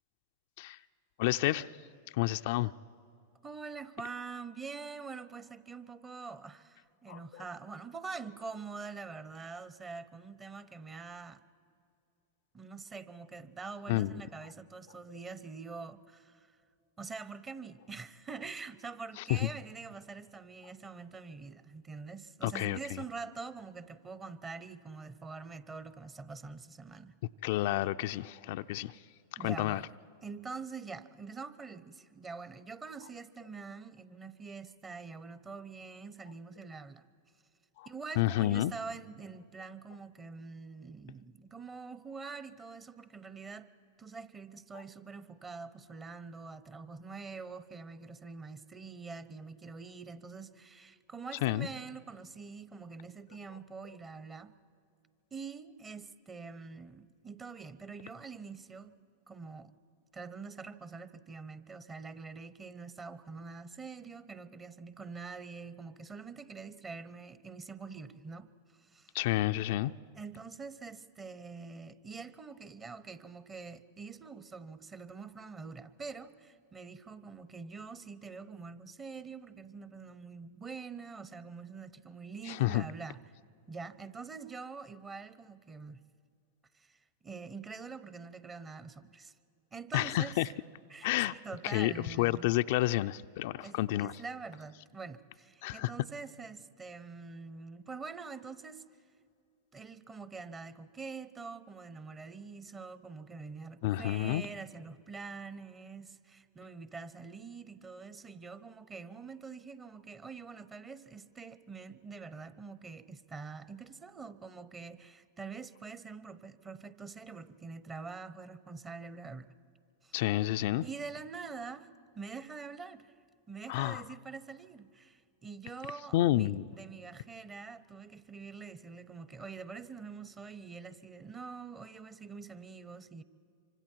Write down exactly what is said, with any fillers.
Hola Steph, ¿cómo has estado? Hola Juan, bien, bueno, pues aquí un poco ah, enojada, bueno, un poco incómoda la verdad, o sea, con un tema que me ha, no sé, como que dado vueltas en la Mm. cabeza todos estos días y digo, o sea, ¿por qué a mí? O sea, ¿por qué me tiene que pasar esto a mí en este momento de mi vida? ¿Entiendes? O Ok, sea, si ok. tienes un rato, como que te puedo contar y como desfogarme de todo lo que me está pasando esta semana. Claro que sí, claro que sí. Ya, Cuéntame a ver. bueno. Entonces ya, empezamos por el inicio. Ya, bueno, yo conocí a este man en una fiesta, ya, bueno, todo bien, salimos y bla, bla. Igual como yo Ujú. estaba en, en plan como que, mm, como jugar y todo eso, porque en realidad tú sabes que ahorita estoy súper enfocada, postulando a trabajos nuevos, que ya me quiero hacer mi maestría, que ya me quiero ir. Entonces, como Sí. este man lo conocí como que en ese tiempo y bla, bla. Y este, mm, y todo bien, pero yo al inicio, como tratando de ser responsable efectivamente, o sea, le aclaré que no estaba buscando nada serio, que no quería salir con nadie, como que solamente quería distraerme en mis tiempos libres, ¿no? Sí, sí, sí. Entonces, este, y él como que ya, ok, como que, y eso me gustó, como que se lo tomó de forma madura, pero me dijo como que yo sí te veo como algo serio, porque eres una persona muy buena, o sea, como es una chica muy linda y bla, bla, ya. Entonces yo igual como que eh, incrédula porque no le creo nada a los hombres. Entonces, sí, Qué fuertes total. declaraciones, pero bueno, Es, continúa. es la verdad. Bueno, entonces, este, mm, pues bueno, entonces él como que andaba de coqueto, como de enamoradizo, como que me venía a Ujú. recoger, hacía los planes, no me invitaba a salir y todo eso. Y yo como que en un momento dije como que, oye, bueno, tal vez este men de verdad como que está interesado, como que tal vez puede ser un prope- perfecto serio porque tiene trabajo, es responsable, bla, bla, bla. Sí, sí, sí. Y de la nada me deja de hablar, me deja de decir para salir. Y yo, mi- de Mm. migajera, tuve que escribirle y decirle como que, oye, ¿te parece si nos vemos hoy? Y él así de, no, hoy voy a salir con mis amigos.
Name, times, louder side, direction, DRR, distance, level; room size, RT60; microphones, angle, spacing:
voice 1, 1.2-1.7 2.1-2.7 7.1-7.4 13.9-14.1 15.1-15.2 19.3-19.5 22.4-22.8 27.4-29.0 29.4-29.8 37.8-37.9 38.2-38.7 51.4-51.7 69.1-69.9 82.6-82.8 89.9-90.5 91.0-91.3 91.6-94.1 95.6-95.9 103.8-104.4 120.1-120.8 123.7-124.0 126.1-126.6, left 15 dB, 60° left, 10 dB, 0.4 m, -30 dB
voice 2, 3.4-11.4 12.5-16.6 17.0-27.2 29.4-30.0 30.2-37.0 37.9-43.7 44.0-54.5 55.3-58.9 59.3-59.7 60.1-69.2 70.2-83.2 83.7-86.0 86.7-89.3 89.7-90.5 90.9-92.5 93.6-98.8 99.7-119.5 120.0-120.2 120.8-121.9 122.1-123.1 123.5-133.2, right 4 dB, 20° right, 14 dB, 0.9 m, -45 dB
26.0 x 25.0 x 4.6 m, 2.5 s
hypercardioid pair, 100°, 0 cm